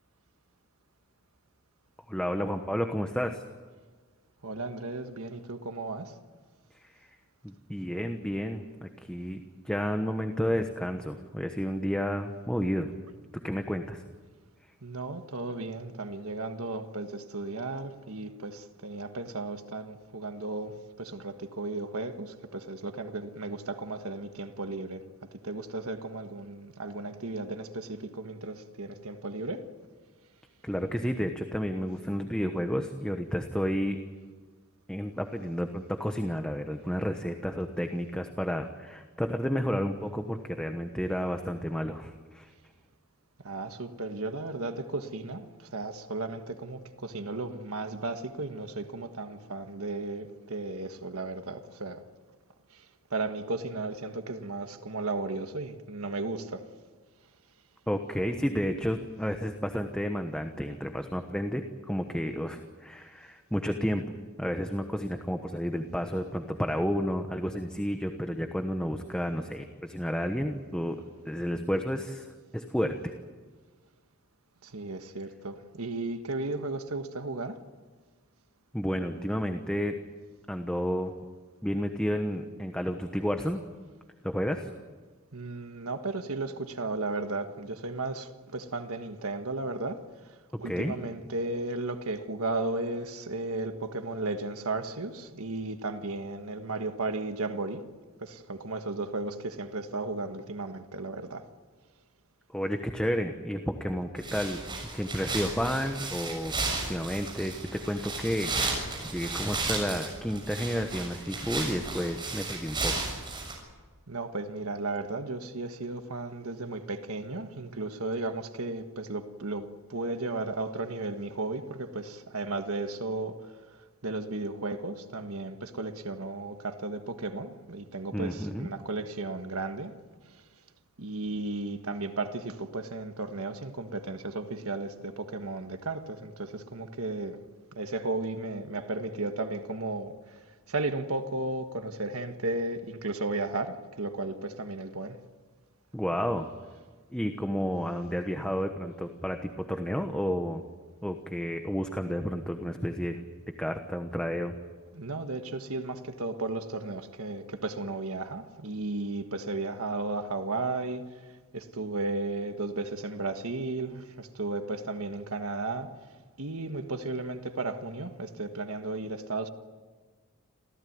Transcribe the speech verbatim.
Hola, hola Juan Pablo, ¿cómo estás? Hola Andrés, bien, ¿y tú cómo vas? Bien, bien. Aquí ya un momento de descanso. Hoy ha sido un día movido. ¿Tú qué me cuentas? No, todo bien, también llegando pues de estudiar y pues tenía pensado estar jugando pues un ratico videojuegos, que pues es lo que me me gusta como hacer en mi tiempo libre. ¿A ti te gusta hacer como algún, alguna actividad en específico mientras tienes tiempo libre? Claro que sí, de hecho también me gustan los videojuegos y ahorita estoy en- aprendiendo de pronto a cocinar, a ver algunas recetas o técnicas para tratar de mejorar un poco porque realmente era bastante malo. Ah, súper. Yo la verdad de cocina, o sea, solamente como que cocino lo más básico y no soy como tan fan de, de eso, la verdad. O sea, para mí cocinar siento que es más como laborioso y no me gusta. Ok, sí, de hecho a veces es bastante demandante y entre más uno aprende, como que uf, mucho tiempo. A veces uno cocina como por salir del paso de pronto para uno, algo sencillo, pero ya cuando uno busca, no sé, impresionar a alguien, o- pues el esfuerzo es, es fuerte. Sí, es cierto. ¿Y qué videojuegos te gusta jugar? Bueno, últimamente ando bien metido en, en Call of Duty Warzone. ¿Lo juegas? Mm, no, pero sí lo he escuchado, la verdad. Yo soy más pues fan de Nintendo, la verdad. Ok. Últimamente lo que he jugado es eh, el Pokémon Legends Arceus y también el Mario Party Jamboree. Pues son como esos dos juegos que siempre he estado jugando últimamente, la verdad. Oye, qué chévere. ¿Y en Pokémon qué tal? ¿Siempre has sido fan o últimamente? Yo te cuento que llegué como hasta la quinta generación así full y después me perdí un poco. No, pues mira, la verdad yo sí he sido fan desde muy pequeño, incluso digamos que pues lo, lo pude llevar a otro nivel mi hobby, porque pues además de eso, de los videojuegos, también pues colecciono cartas de Pokémon y tengo pues Ujú. una colección grande y también participo pues en torneos y en competencias oficiales de Pokémon de cartas, entonces como que ese hobby me, me ha permitido también como salir un poco, conocer gente, incluso viajar, que lo cual pues también es bueno. Wow. ¿Y como a dónde has viajado de pronto para tipo torneo o, o que o buscando de pronto alguna especie de, de carta, un tradeo? No, de hecho sí es más que todo por los torneos que, que pues uno viaja y pues he viajado a Hawái, estuve dos veces en Brasil, estuve pues también en Canadá y muy posiblemente para junio esté planeando ir a Estados Unidos.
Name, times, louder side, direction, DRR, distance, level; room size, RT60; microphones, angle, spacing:
voice 1, 2.1-3.4 6.8-7.1 7.4-12.9 13.4-14.0 30.6-34.0 34.9-42.5 57.9-71.0 71.2-72.3 72.5-73.1 78.7-79.9 80.5-81.1 81.6-83.6 84.2-84.7 90.6-90.9 102.5-104.6 104.9-106.6 106.9-113.1 128.1-128.7 145.9-146.5 147.1-150.6 151.0-153.2 153.6-154.6, equal, 5° left, 5 dB, 1.1 m, -31 dB
voice 2, 4.4-6.1 14.8-25.0 25.4-29.7 43.4-52.0 52.7-52.8 53.1-56.7 74.6-77.6 85.3-97.8 98.2-101.4 114.1-130.0 130.3-130.4 131.0-137.4 137.7-145.2 154.9-161.0 161.5-165.9 166.4-169.5, right 2 dB, 80° right, 8 dB, 1.5 m, -34 dB
sound 1, 104.2-113.5, right 3 dB, 20° right, 7.0 m, -34 dB
27.5 x 16.0 x 9.5 m, 1.4 s
head